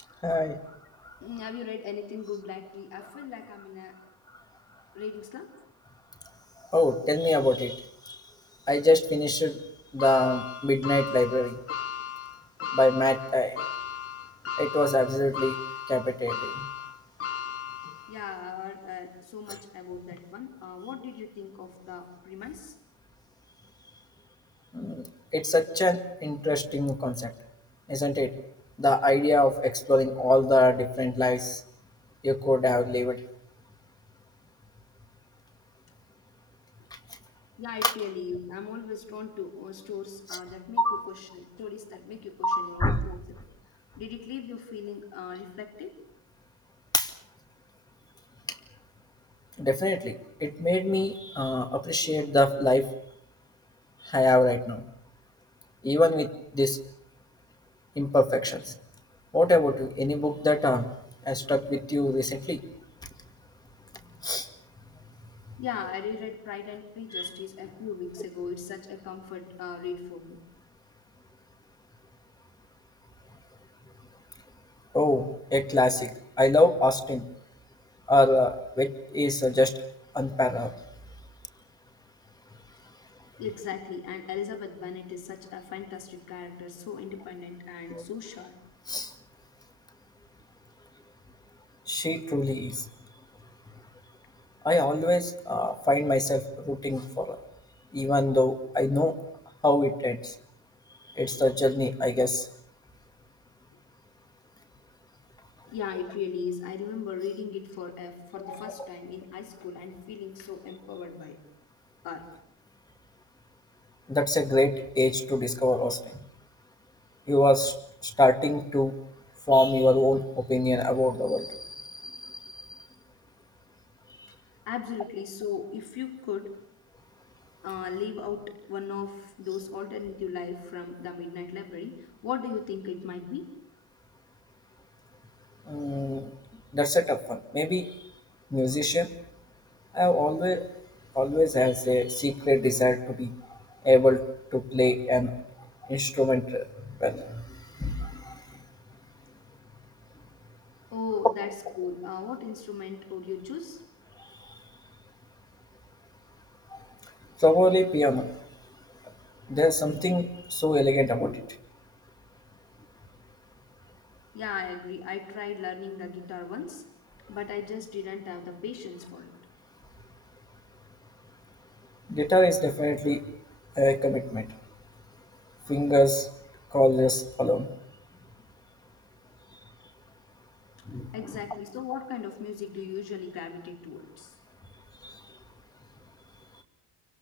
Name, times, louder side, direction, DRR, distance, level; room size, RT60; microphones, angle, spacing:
voice 1, 0.2-0.6 6.7-8.2 8.7-9.6 9.9-11.6 12.7-13.5 14.6-15.6 15.9-16.7 19.5-19.6 24.7-25.0 25.3-27.3 27.9-28.3 28.8-31.6 32.2-33.2 37.8-37.9 40.8-41.0 42.4-43.0 46.9-47.1 49.6-50.1 50.4-52.9 54.0-54.8 55.8-56.8 58.0-58.7 59.3-60.9 61.3-62.6 64.2-64.5 67.1-67.3 74.9-76.1 76.4-77.2 78.1-79.7 80.1-80.7 87.9-88.0 88.9-89.1 91.9-92.7 94.6-97.4 97.9-99.1 99.6-100.2 101.2-102.4 114.1-116.0 117.3-117.7 118.0-118.9 119.5-122.4 135.7-136.3 136.7-137.9 138.5-139.1 139.9-140.6 141.2-143.3 143.8-144.2 144.5-145.3 145.9-146.6 147.0-147.4 147.8-148.3 157.4-158.3 159.5-161.4 172.1-173.2 173.8-174.5 175.7-176.3 176.7-177.7 180.9-181.1 185.0-185.1, left 1 dB, 10° left, 8 dB, 2.2 m, -24 dB
voice 2, 1.2-4.0 4.9-5.5 18.1-22.7 37.6-43.4 44.0-45.9 65.6-70.4 83.4-88.6 105.7-111.4 112.0-112.2 124.7-126.5 127.6-133.5 150.9-153.8 164.3-166.8 167.3-169.3 181.1-184.3, left 8 dB, 70° left, 3 dB, 4.6 m, -37 dB
sound 1, 10.0-18.4 18.8-18.9 20.1-20.2, left 9 dB, 35° left, 1.4 m, -36 dB
29.0 x 25.0 x 7.1 m, 0.66 s
cardioid pair, 145°, 38 cm